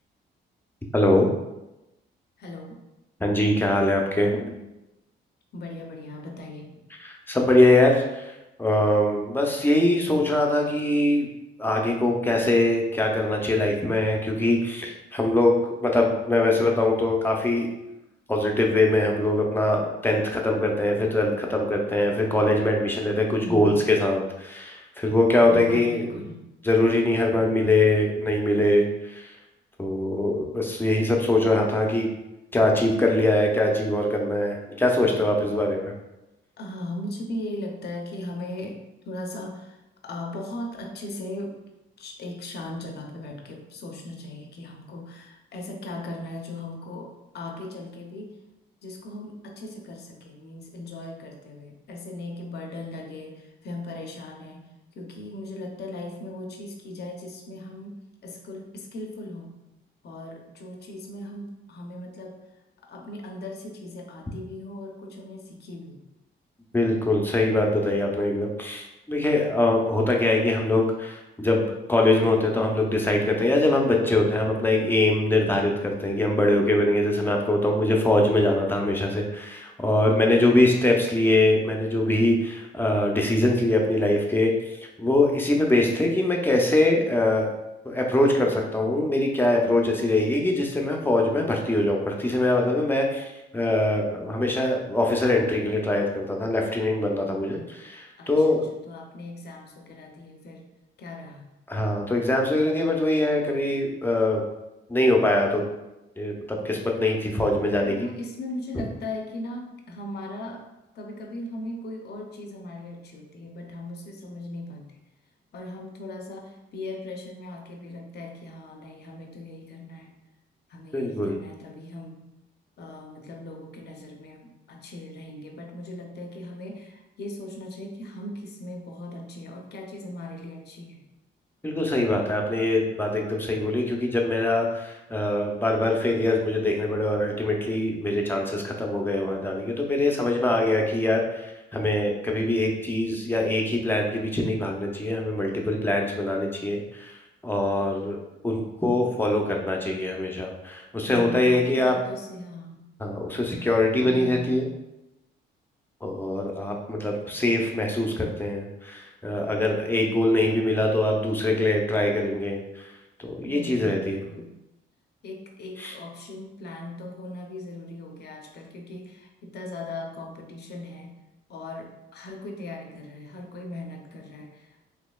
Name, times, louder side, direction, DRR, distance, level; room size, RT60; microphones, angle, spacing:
voice 1, 0.9-1.3 3.2-4.5 7.0-11.3 11.6-17.7 18.3-26.2 26.6-29.4 29.8-32.1 32.5-35.9 66.7-87.5 87.8-98.7 101.7-104.4 104.9-105.6 106.2-108.1 120.9-121.4 131.6-148.2 148.4-151.9 153.0-154.7 156.0-162.9 163.2-164.2 165.8-165.9, left 1 dB, 10° left, 0 dB, 0.6 m, -23 dB
voice 2, 2.4-2.8 5.5-6.8 23.4-23.8 25.5-26.4 36.6-41.6 42.0-48.3 48.8-59.6 60.0-62.4 62.8-66.0 98.2-100.7 101.0-101.5 107.8-110.7 110.9-115.0 115.5-120.1 120.7-122.2 122.8-131.0 151.1-152.9 154.0-154.5 163.4-164.6 165.2-171.2 171.5-174.9, left 1 dB, 55° left, 2 dB, 0.7 m, -38 dB
4.1 x 2.8 x 2.3 m, 0.95 s
cardioid pair, 90°, 20 cm